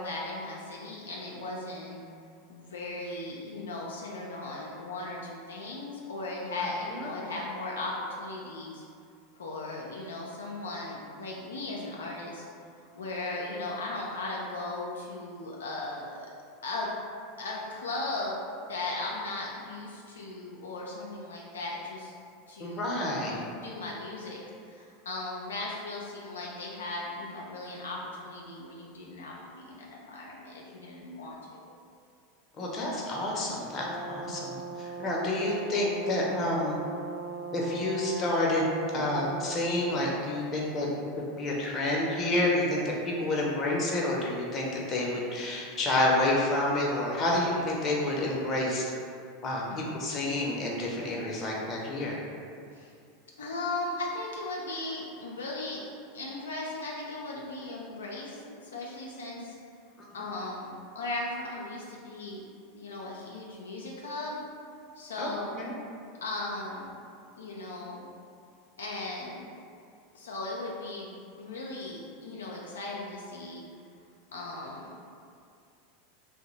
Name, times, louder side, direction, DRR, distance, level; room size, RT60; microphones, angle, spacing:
voice 1, 0.0-2.0 2.5-8.8 9.3-12.4 12.9-16.3 16.6-16.9 17.4-22.1 22.5-31.6 34.2-34.4 49.7-50.0 52.7-52.9 53.4-55.8 56.1-59.6 60.1-62.4 62.7-64.4 64.9-65.7 66.2-66.9 67.4-68.0 68.8-69.5 70.1-73.7 74.3-75.0, left 2 dB, 85° left, -3 dB, 0.4 m, -37 dB
voice 2, 22.6-23.4 32.6-36.8 37.5-38.6 38.9-40.9 41.2-48.8 49.4-52.2 65.2-65.7, left 1 dB, 35° left, -3 dB, 0.7 m, -29 dB
Brass instrument, 33.7-40.0, right 4 dB, 15° right, 0.5 m, -39 dB
2.6 x 2.0 x 3.9 m, 2.3 s
hypercardioid pair, 90°, 0 cm